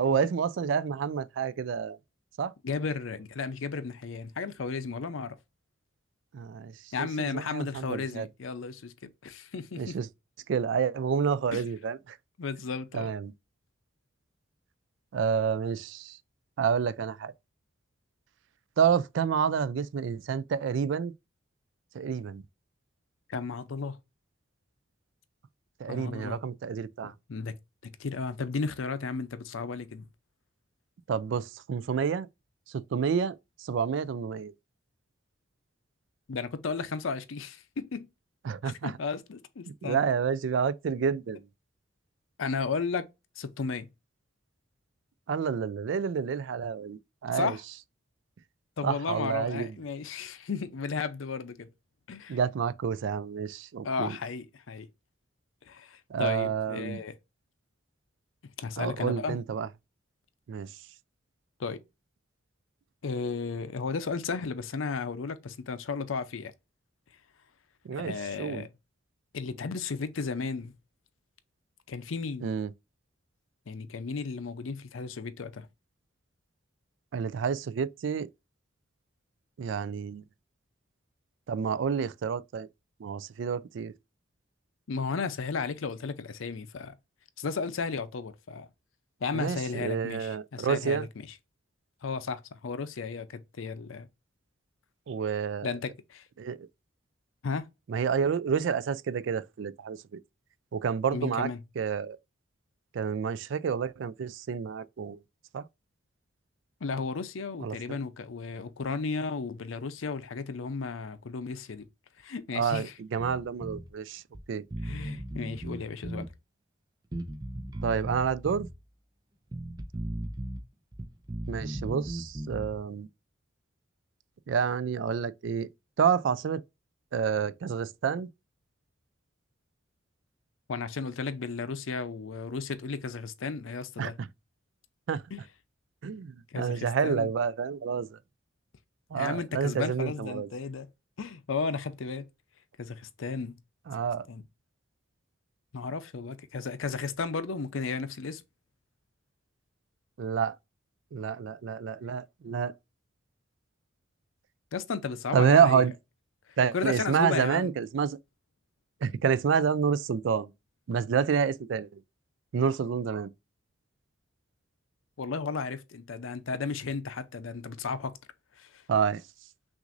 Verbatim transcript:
هو اسمه اصلا مش عارف، محمد حاجه كده، صح؟ جابر، لا مش جابر بن حيان، حاجه الخوارزمي والله ما اعرف. آه يا عم اسمه حاجه محمد محمد مش الخوارزمي، عارف. يلا مش مشكله. مش مشكله، اي المهم ان هو خوارزمي، فاهم. بالظبط اه. تمام. آه مش هقول لك انا حاجه. تعرف كم عضله في جسم الانسان تقريبا؟ تقريبا. كم عضله؟ كم تقريبا يعني عضله؟ الرقم التقديري بتاعها. ده ده كتير قوي. طب اديني اختيارات يا عم، انت بتصعب علي كده. طب بص، خمسمية، ستمية، سبعمية، تمنمية. ده انا كنت اقول لك خمسة وعشرين. اصلا لا استنى. يا باشا، في حاجات كتير جدا. انا هقول لك ستمية. الله، لا لا لا، ايه لا لا، ايه الحلاوه دي، صح. عايش. طب صح والله ما والله، اعرف عايش حقيقي. جدا. ماشي. بالهبد برضه كده. جات معاك كوسه يا عم، ماشي اه اوكي. حقيقي حقيقي. طيب آم، آه هسألك انا قول لي بقى. انت بقى. ماشي. طيب آه هو ده سؤال سهل بس انا هقوله لك، بس انت ان شاء الله تقع فيه يعني. ماشي قول. آه الاتحاد السوفيتي زمان كان فيه مين؟ امم يعني كان مين اللي موجودين في الاتحاد السوفيتي وقتها؟ الاتحاد السوفيتي يعني. طب ما قول لي اختيارات طيب، ما هو أصل في دول كتير. ما هو انا هسهلها عليك لو قلت لك الاسامي ف بس ده سؤال سهل يعتبر ف يا عم ماشي، هسهلها لك، ماشي آه، هسهلها روسيا. لك ماشي. هو صح صح، هو روسيا هي كانت هي ال... و ده انت ك- آه، ها. ما هي أي رو- روسيا الاساس كده كده في الاتحاد السوفيتي. وكان برضو مين معاك، كمان؟ آه، كان مش فاكر والله، كان في الصين معاك و... صح لا هو روسيا ولا وتقريبا الصين. وك... واوكرانيا وبيلاروسيا والحاجات اللي هم كلهم اسيا دي. اه ماشي. الجماعه اللي هم دول، ماشي اوكي. ماشي قول يا باشا سؤالك. طيب انا على الدور. ماشي بص، آم، يعني اقول لك ايه، تعرف عاصمة آه كازاخستان؟ وانا عشان قلت لك بيلاروسيا وروسيا تقول لي كازاخستان ايه يا اسطى ده؟ انا مش هحل لك كازاخستان. بقى، فاهم، خلاص. يا عم اه انت لازم كسبان تعزمني خلاص، انت ده المرة انت دي. ايه ده؟ اه انا خدت بالي. كازاخستان. اه كازاخستان. ما اعرفش والله. كازا... كازاخستان برضو ممكن هي نفس الاسم. لا لا لا لا لا لا لا. يا اسطى انت بتصعب طب هي هقول- عليا. كان كل ده عشان اسمها اغلبها يا زمان، عم. كان اسمها ز... كان اسمها زمان نور السلطان. بس دلوقتي ليها اسم تاني، نور السلطان زمان. والله والله عرفت انت ده، انت ده مش هنت حتى، ده انت بتصعبها اكتر. طيب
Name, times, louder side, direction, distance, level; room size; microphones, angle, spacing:
voice 1, 0.0-2.0 2.4-2.5 6.3-6.7 7.0-8.3 9.8-10.1 10.5-12.2 12.9-13.3 15.1-16.2 16.6-17.3 18.8-21.1 21.9-22.4 25.8-27.1 31.1-32.3 32.7-33.3 33.6-34.5 38.5-38.9 39.8-41.4 45.3-47.6 48.8-49.7 52.3-54.2 56.1-57.0 58.8-59.7 60.5-60.7 67.9-68.7 72.4-72.7 77.1-78.3 79.6-80.2 81.5-82.7 83.0-83.9 89.3-91.1 95.1-95.7 96.4-96.7 97.9-100.2 100.7-101.5 101.8-102.2 102.9-105.2 105.5-105.6 107.6-108.0 112.5-114.2 114.5-114.6 117.8-118.7 121.5-123.1 124.5-125.7 126.0-126.6 127.1-128.3 134.0-134.3 135.1-135.2 136.0-138.2 139.1-140.5 143.9-144.3 150.2-150.6 151.1-152.7 155.3-155.9 156.6-158.2 159.0-160.5 160.9-162.0 162.5-163.3 168.9-169.2, right 6 dB, 65° right, 0.3 m, -28 dB
voice 2, 2.6-5.4 6.9-8.9 9.2-10.0 11.5-11.6 12.4-13.1 23.3-24.0 25.9-26.4 27.0-27.5 27.8-30.1 36.3-38.1 38.6-40.1 42.4-43.1 43.4-43.9 47.3-47.6 48.8-51.7 52.1-52.4 53.8-54.9 55.7-57.2 58.6-59.4 61.6-61.8 63.0-66.5 67.9-68.7 69.3-70.7 71.9-72.5 73.7-75.7 84.9-86.9 87.4-88.7 89.2-91.4 92.0-94.1 95.6-96.3 97.4-97.7 101.1-101.6 106.8-111.9 112.2-112.9 114.8-116.3 130.7-134.2 135.3-135.4 136.5-137.3 139.1-140.9 141.2-142.2 142.8-143.6 144.3-144.4 145.7-148.4 154.7-155.8 156.7-157.7 165.2-168.2 168.6-168.8, left 4 dB, 90° left, 0.6 m, -34 dB
Bass guitar, 113.2-113.9 114.3-114.4 114.7-116.3 117.1-118.7 119.5-120.6 120.9-122.8, right 1 dB, 20° right, 0.5 m, -37 dB
6.0 x 2.5 x 2.5 m
head